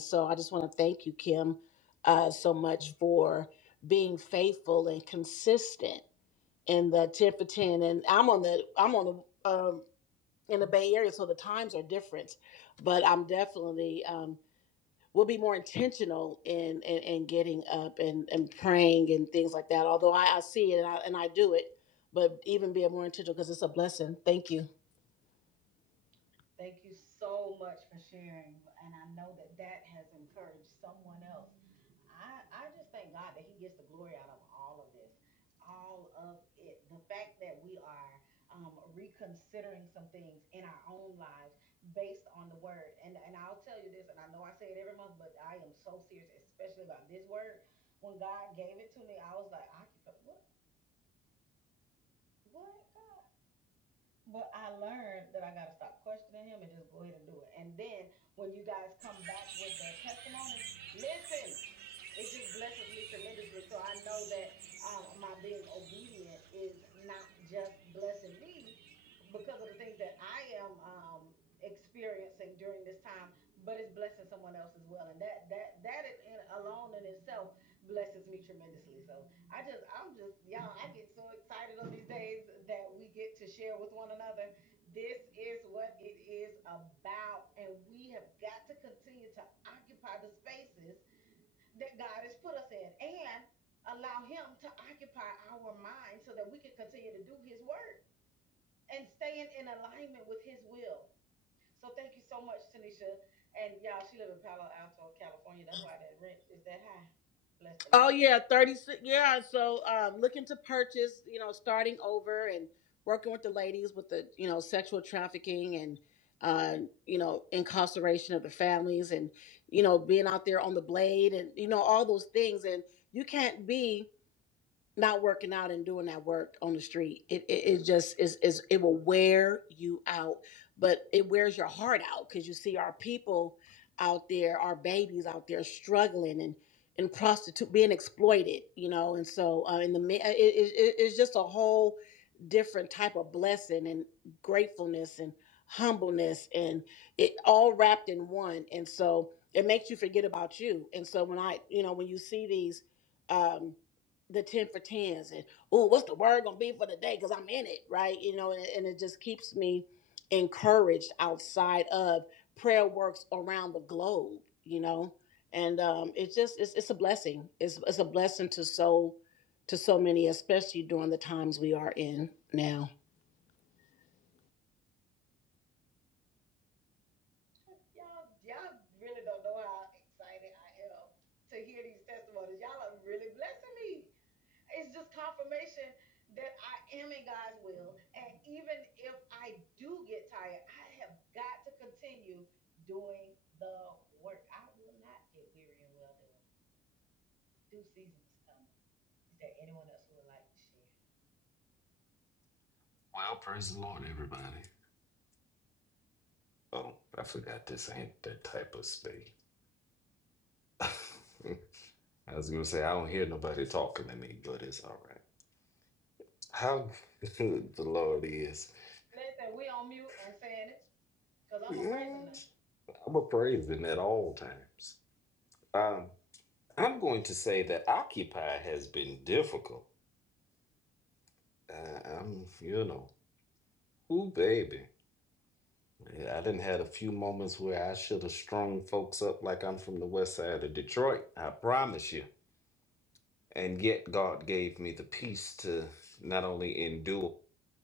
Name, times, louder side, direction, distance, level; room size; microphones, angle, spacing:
voice 1, 0.0-1.5 2.0-3.5 3.8-6.0 6.7-9.8 10.5-14.4 15.1-21.6 22.1-24.7 105.7-105.8 107.9-112.7 113.1-116.0 116.4-122.8 123.1-124.0 125.0-133.5 134.0-136.5 137.0-141.9 142.4-144.0 144.4-145.3 145.7-149.2 149.5-152.8 153.3-153.7 154.3-155.4 155.7-159.8 160.3-162.2 162.6-164.4 164.7-165.1 165.5-169.1 169.7-172.9, left 11 dB, 50° left, 0.4 m, -30 dB
voice 2, 26.6-50.4 52.4-53.3 54.3-61.6 62.1-93.5 93.8-97.9 98.9-101.1 101.6-107.1 107.6-107.9 177.7-181.1 181.5-184.1 184.5-192.4 192.8-196.3 197.7-198.2 198.5-198.7 199.4-200.8 219.1-220.8 221.5-222.4, right 6 dB, 50° right, 1.1 m, -48 dB
sound 1, 59.0-70.4, right 10 dB, 70° right, 0.8 m, -50 dB
voice 3, 203.1-204.7 206.7-209.3 210.8-211.9 212.3-215.1 216.5-219.0 221.7-222.4 222.9-225.0 225.7-226.1 226.8-229.8 231.7-233.1 234.1-234.9 236.0-242.3 243.5-247.3, left 3 dB, 15° left, 1.0 m, -36 dB
5.5 x 5.0 x 4.6 m
cardioid pair, 110°, 17 cm